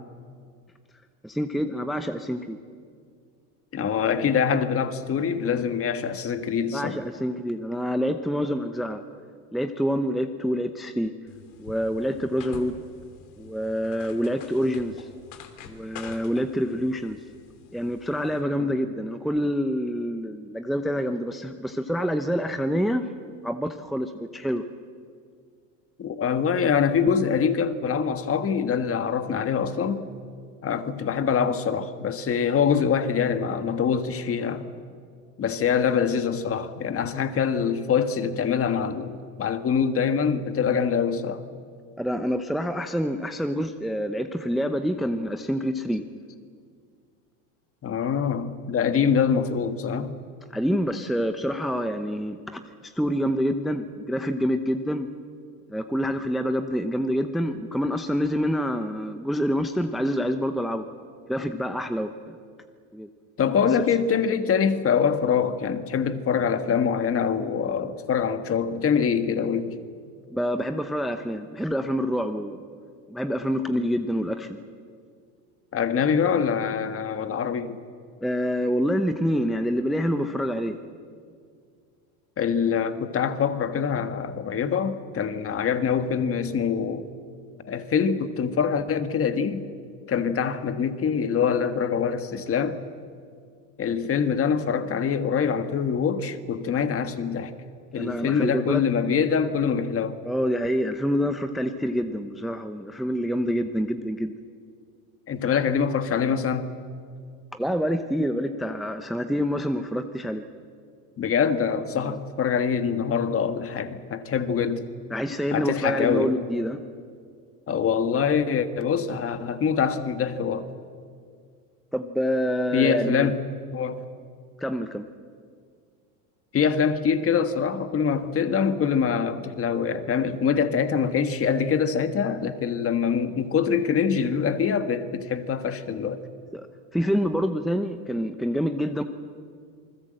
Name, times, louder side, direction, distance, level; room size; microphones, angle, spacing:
voice 1, 1.2-2.6 6.7-9.0 9.5-11.1 11.6-12.7 13.4-15.1 15.7-17.2 17.7-23.0 23.4-24.6 42.0-46.0 50.5-55.1 55.7-60.8 61.3-62.4 62.9-63.1 70.3-72.6 73.1-74.6 78.2-80.8 98.0-98.8 100.2-104.3 107.5-110.4 112.0-112.2 115.1-116.8 121.9-123.3 124.6-125.0 136.5-136.7 136.9-139.0, equal, ahead, 0.8 m, -27 dB
voice 2, 3.7-7.0 18.6-18.8 26.0-30.1 30.6-34.6 35.4-41.4 47.8-50.1 63.4-69.8 75.7-77.8 82.4-87.1 87.6-89.7 90.1-92.8 93.8-97.5 97.9-100.2 105.3-106.7 111.2-114.8 115.5-116.3 117.7-120.7 122.7-123.4 123.7-124.0 126.5-136.2, left 7 dB, 30° left, 1.5 m, -24 dB
sound 1, 11.3-18.4, left 7 dB, 70° left, 3.0 m, -46 dB
28.0 x 20.5 x 7.8 m
supercardioid pair, 115°, 46 cm